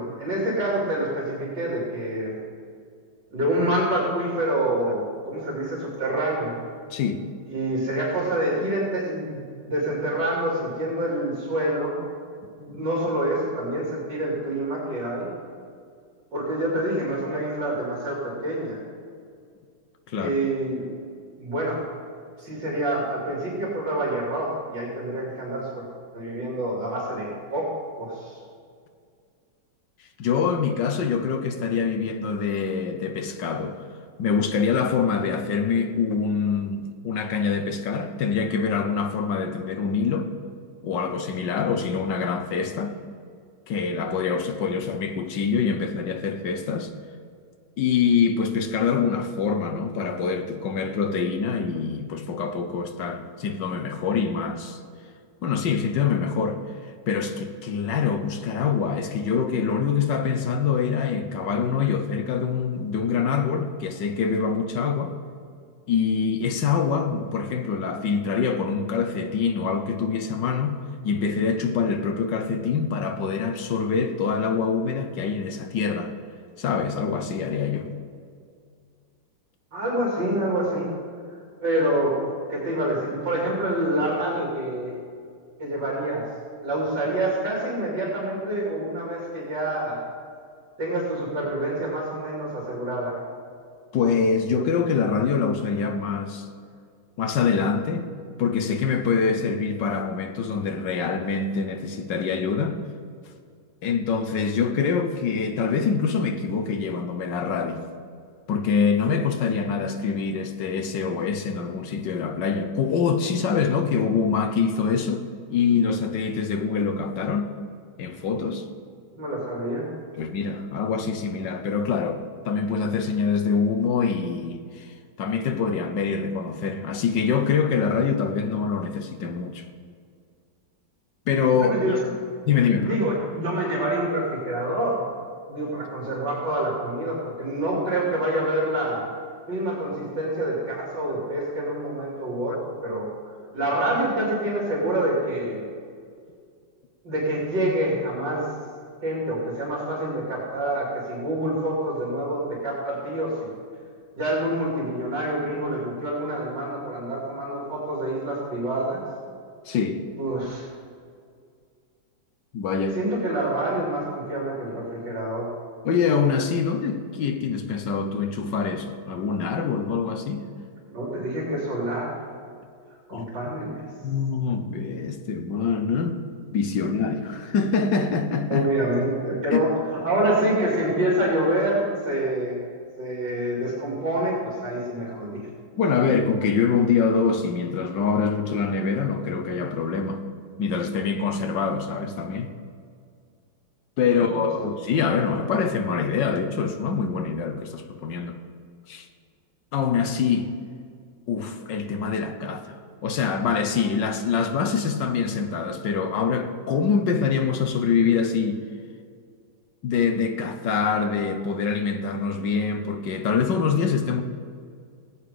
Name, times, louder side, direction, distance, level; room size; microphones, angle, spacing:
voice 1, 0.0-2.4 3.3-6.6 7.5-12.0 12.6-15.3 16.3-18.8 20.1-20.9 21.4-21.8 22.4-25.8 26.1-27.7 28.0-28.4 79.7-80.9 81.6-84.9 85.6-86.2 86.6-90.0 90.8-93.2 119.2-119.9 131.6-132.0 132.7-135.0 135.5-139.1 139.5-143.1 143.5-145.7 147.0-148.5 149.0-153.5 154.1-159.0 160.2-160.7 162.9-165.5 170.9-172.1 173.1-173.8 178.5-179.7 180.0-182.6 183.0-185.5 194.3-194.4, right 1 dB, 80° right, 3.4 m, -27 dB
voice 2, 6.9-7.2 20.1-20.3 30.2-33.8 34.2-40.3 40.8-43.0 43.7-46.9 47.8-54.8 55.4-56.6 57.1-65.1 65.9-70.8 71.0-76.2 76.6-77.9 93.9-96.5 97.2-98.1 98.4-102.8 103.8-107.8 108.5-115.2 115.5-117.5 118.0-118.6 120.2-129.6 131.3-132.0 132.5-133.0 159.6-160.0 162.5-163.0 165.8-170.5 173.1-173.3 174.0-176.2 176.5-178.7 179.5-179.6 185.8-190.2 190.6-192.5 194.0-198.4 198.9-199.1 199.7-200.5 201.3-202.8 203.0-208.6 209.8-214.2, left 6 dB, 80° left, 1.6 m, -25 dB
17.0 x 8.9 x 5.0 m
omnidirectional pair, 1.9 m